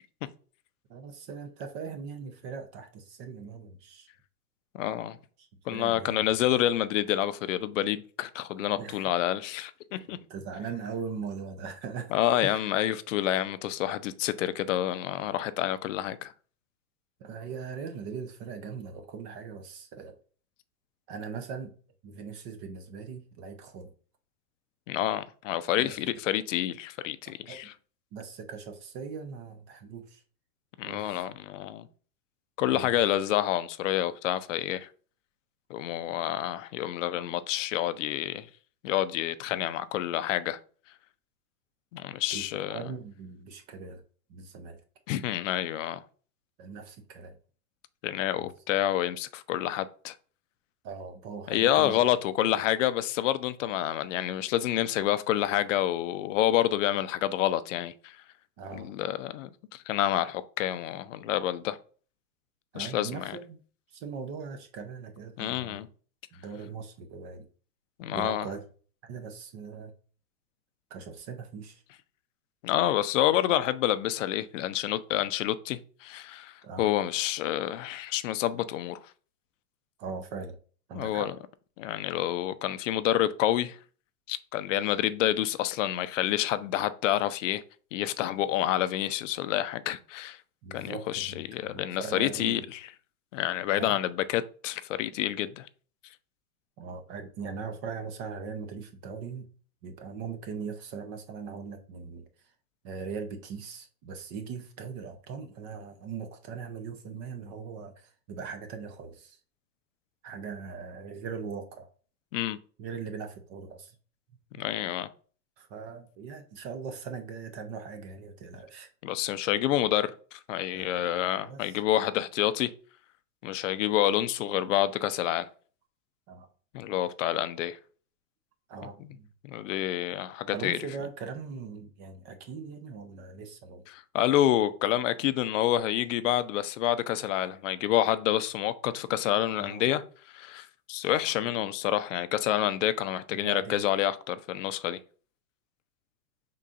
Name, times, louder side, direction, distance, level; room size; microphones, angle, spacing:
voice 1, 0.9-4.1 5.4-6.3 8.8-9.0 10.3-12.1 12.4-12.6 17.2-20.2 21.1-21.7 22.0-23.9 25.8-26.0 27.5-27.7 28.1-30.2 30.9-31.2 32.7-33.0 42.3-42.4 42.7-44.0 44.3-44.8 46.6-47.4 48.4-48.5 50.8-52.0 58.6-58.9 62.7-63.6 63.9-65.9 66.3-67.5 68.1-68.6 69.0-69.9 70.9-71.8 76.6-76.9 80.0-80.6 80.9-81.3 90.6-92.6 93.8-94.0 96.8-99.5 99.8-102.3 102.8-109.4 110.2-111.9 112.8-114.0 114.5-114.6 115.6-118.9 120.7-121.6 126.3-126.5 128.7-129.3 130.5-133.8 139.6-139.8 143.3-143.8, right 5 dB, 25° right, 0.5 m, -40 dB
voice 2, 4.8-5.2 5.7-10.2 12.1-16.3 24.9-27.7 30.8-31.9 32.6-34.9 35.7-38.5 38.8-40.6 41.9-42.8 45.1-46.0 48.0-50.1 51.5-58.2 58.8-61.8 62.7-63.4 65.4-65.9 68.0-68.5 72.6-79.0 80.9-81.3 81.8-83.8 84.3-87.6 87.9-90.4 90.7-92.9 93.3-95.7 112.3-112.6 114.6-115.1 119.0-122.7 123.4-125.5 126.7-127.8 129.4-130.8 133.9-140.0 140.3-145.0, left 13 dB, 55° left, 0.5 m, -28 dB
5.3 x 3.8 x 2.4 m
hypercardioid pair, 140°, 48 cm